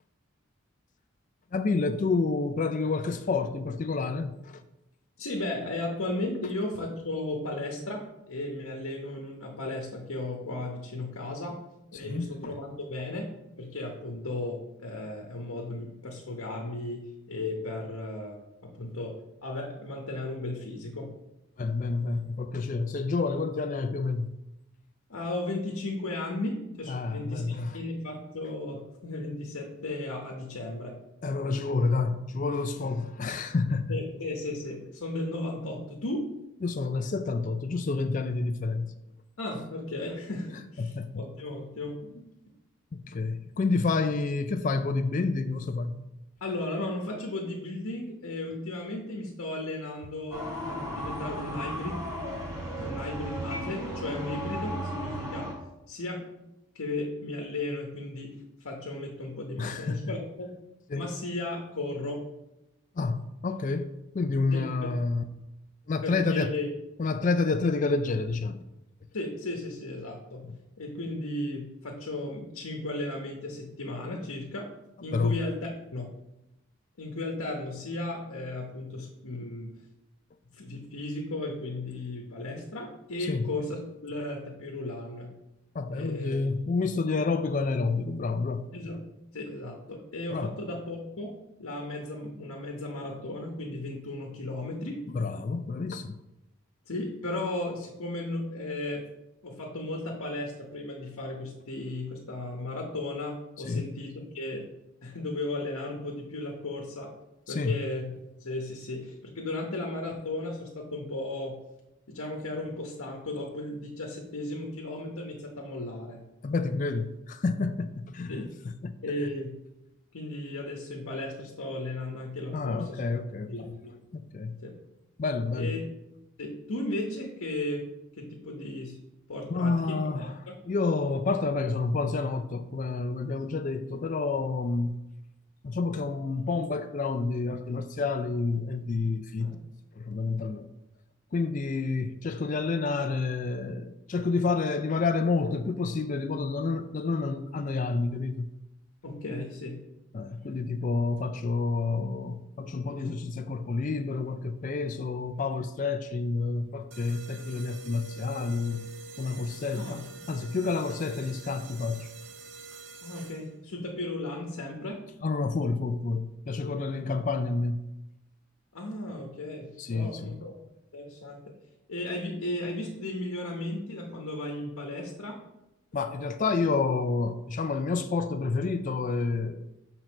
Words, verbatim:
Nabil, tu pratichi qualche sport in particolare? Sì, beh, e attualmente io faccio palestra e mi alleno in una palestra che ho qua vicino casa e mi Sì. sto trovando bene perché appunto eh, è un modo per sfogarmi e per eh, appunto ave- mantenere un bel fisico. Bene, bene, bene, mi fa piacere. Sei giovane, quanti anni hai più o meno? Ah, ho venticinque anni, cioè Ah, bene. ventisei, ne faccio ventisette a, a dicembre. Eh, allora ci vuole, dai, ci vuole lo sfogo. Sì, sì, sì, sì. Sono del novantotto. Tu? Io sono del settantotto, giusto venti anni di differenza. Ah, ok. Ottimo, ottimo. Ok, quindi fai, che fai? Bodybuilding? Cosa fai? Allora, no, non faccio bodybuilding e ultimamente mi sto allenando per diventare un hybrid, un hybrid athlete, cioè un ibrido, che significa sia che mi alleno e quindi faccio, metto un po' di massa muscolare, ma Sì. sia corro. Ah, ok, quindi un, Sì, per- uh, un atleta di, perché un atleta di atletica leggera, diciamo. sì, sì, sì, sì, esatto. E quindi faccio cinque allenamenti a settimana circa, Ah, in cui però, alterno in cui alterno sia eh, appunto s- mh, fi- fisico e quindi palestra e sì. corsa sul tapis roulant. Vabbè, Eh, quindi un misto di aerobico e anaerobico, bravo, bravo. esatto, sì, esatto. E ho fatto Bravo, da poco la mezza- una mezza maratona, quindi ventuno chilometri. bravo, bravissimo. Sì, però siccome no- eh, ho fatto molta palestra prima di fare questi- questa maratona, ho Sì, sentito che dovevo allenare un po' di più la corsa sì. perché, sì, sì, sì, perché durante la maratona sono stato un po', diciamo che ero un po' stanco, dopo il diciassettesimo chilometro ho iniziato a mollare. Vabbè, ti credo. Sì. E quindi adesso in palestra sto allenando anche la Ah, corsa ok, su ok, ok. tapis. Ok. Sì. Bello, bello. E e tu invece che, che tipo di sport pratichi in Ma palestra? io, a parte vabbè, che sono un po' anzianotto, come, come abbiamo già detto, però mh, diciamo che ho un po' un background di arti marziali e di fitness, fondamentalmente. Quindi cerco di allenare, cerco di fare, di variare molto il più possibile, di modo da non, da non annoiarmi, capito? Ok, sì. Eh, quindi tipo faccio, faccio un po' di esercizi a corpo libero, qualche peso, power stretching, qualche tecnica di arti marziali, una corsetta. Anzi, più che la corsetta, gli scatti faccio. Ah, ok. Sul tapis roulant sempre? Ah, no, no, fuori, fuori, fuori. Mi piace correre in campagna a me. Ah, ok. Sì, Wow, sì. interessante. E hai, vi- e hai visto dei miglioramenti da quando vai in palestra? Ma in realtà io, diciamo, il mio sport preferito è,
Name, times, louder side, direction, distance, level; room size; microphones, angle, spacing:
voice 1, 1.5-4.6 11.9-12.6 21.6-24.3 26.9-27.8 31.2-34.0 36.6-38.9 40.8-41.2 42.9-46.0 59.6-60.1 60.9-61.1 63.0-65.3 65.9-66.6 67.0-68.6 70.5-70.6 75.1-75.4 83.3-83.5 85.7-88.7 90.3-90.5 95.1-96.2 103.7-103.9 107.5-107.8 116.4-119.0 122.5-123.8 124.1-124.6 125.2-125.8 129.5-130.4 130.7-135.0 135.6-139.6 139.9-140.7 141.3-148.5 150.1-158.8 159.2-160.0 160.3-162.1 165.2-167.8 169.8-170.4 175.9-179.7, left 4 dB, 35° left, 0.3 m, -29 dB
voice 2, 5.2-11.5 11.9-13.3 13.6-21.1 25.1-30.9 33.9-36.3 39.4-42.3 46.4-52.1 52.8-55.5 55.9-56.2 56.7-60.5 60.9-62.2 64.5-64.9 66.0-66.7 69.1-70.5 70.8-74.7 75.0-76.1 77.0-79.7 80.5-85.3 85.9-86.3 88.7-89.0 89.3-91.3 91.6-95.0 96.9-99.1 99.4-104.7 105.0-107.1 107.5-108.1 108.4-111.6 112.1-116.2 118.3-118.5 119.0-119.6 120.1-123.1 123.5-124.0 124.6-124.7 125.5-125.8 126.4-127.9 128.2-129.0 129.3-130.6 139.4-139.6 149.0-149.8 159.7-160.4 163.0-165.0 167.1-167.2 168.7-170.6 170.9-171.4 171.9-175.4, left 2 dB, 90° left, 1.0 m, -35 dB
sound 1, 50.3-55.5, equal, 15° right, 1.3 m, -35 dB
sound 2, 156.9-163.7, right 3 dB, 60° right, 0.7 m, -46 dB
6.3 x 3.9 x 5.9 m
head